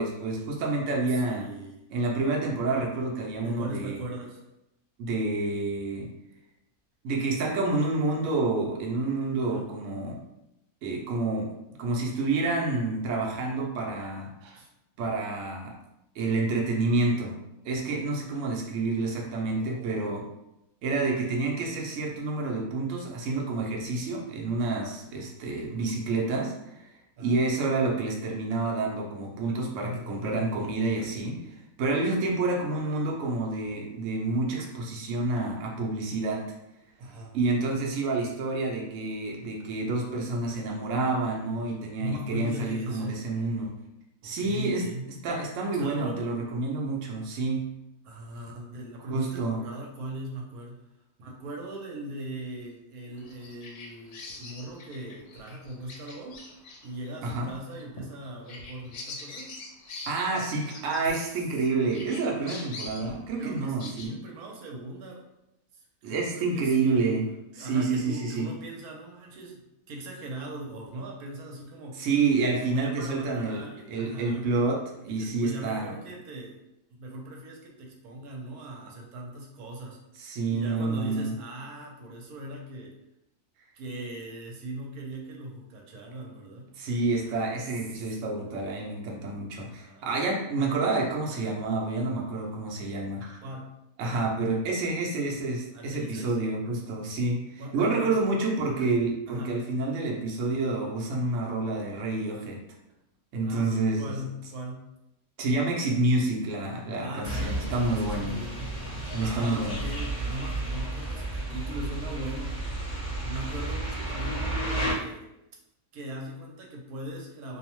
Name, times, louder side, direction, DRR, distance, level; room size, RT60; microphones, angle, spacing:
voice 1, 0.0-1.5 1.9-4.0 5.0-6.1 7.0-10.2 10.8-11.5 11.8-14.6 15.0-15.7 16.2-17.3 17.6-20.2 20.8-26.5 26.8-26.9 27.2-31.4 31.8-36.4 37.3-43.7 44.2-44.8 45.2-47.6 49.1-49.6 57.2-57.5 60.1-64.2 66.0-67.2 67.6-68.5 71.9-73.6 73.9-75.9 80.2-81.3 86.8-93.4 94.0-102.6 103.3-104.2 105.4-108.4 109.1-109.8, right 3 dB, 70° right, -1 dB, 0.8 m, -28 dB
voice 2, 1.1-1.8 3.4-4.5 9.4-9.7 14.5-14.7 19.6-20.1 27.2-27.4 29.7-30.8 37.0-37.3 42.0-43.1 44.2-45.1 45.7-46.3 48.0-50.9 51.2-56.4 56.8-59.5 61.0-61.7 62.4-62.6 63.4-65.2 65.7-67.2 67.6-72.0 72.3-74.5 75.2-76.6 77.0-80.0 80.5-83.0 83.7-86.7 87.9-88.2 89.7-90.1 93.4-93.7 95.7-96.4 97.6-98.2 99.3-99.6 103.3-104.9 107.0-108.9 109.2-112.7 113.1-115.3 115.9-117.6, right 1 dB, 85° right, 0 dB, 1.1 m, -39 dB
Bird vocalization bird call bird song, 53.2-61.6 61.9-64.1, left 2 dB, 70° left, 1.0 m, -44 dB
sound 1, 107.2-114.9, right 1 dB, 35° left, 0.5 m, -32 dB
2.7 x 2.0 x 2.9 m, 0.88 s
omnidirectional pair, 1.5 m